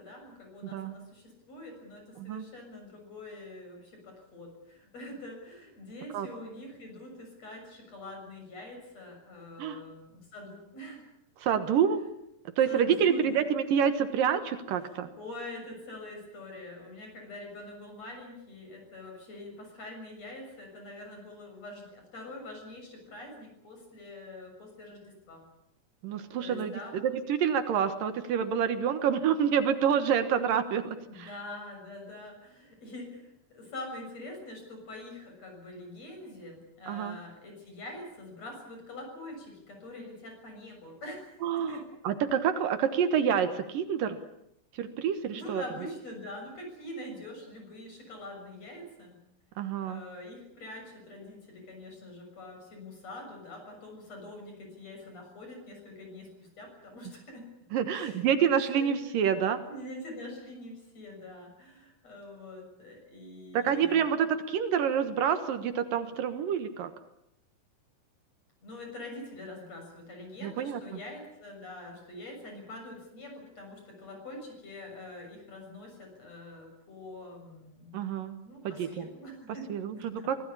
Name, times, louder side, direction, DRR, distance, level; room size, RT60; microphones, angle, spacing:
voice 1, 0.0-11.1 12.7-13.4 14.8-25.4 26.4-27.1 31.1-41.9 45.3-49.2 49.8-57.5 57.9-58.9 59.7-64.1 68.6-78.0 78.4-80.3, left 1 dB, 45° left, 3 dB, 8.1 m, -45 dB
voice 2, 11.4-12.0 12.6-15.1 26.0-26.7 27.0-31.3 36.9-37.2 41.4-44.2 44.8-45.6 49.6-50.0 57.7-59.6 63.5-66.9 70.4-70.8 77.9-78.4 78.6-79.1 79.7-80.4, right 8 dB, 70° right, 9 dB, 3.0 m, -27 dB
25.0 x 18.5 x 8.6 m, 0.78 s
omnidirectional pair, 4.1 m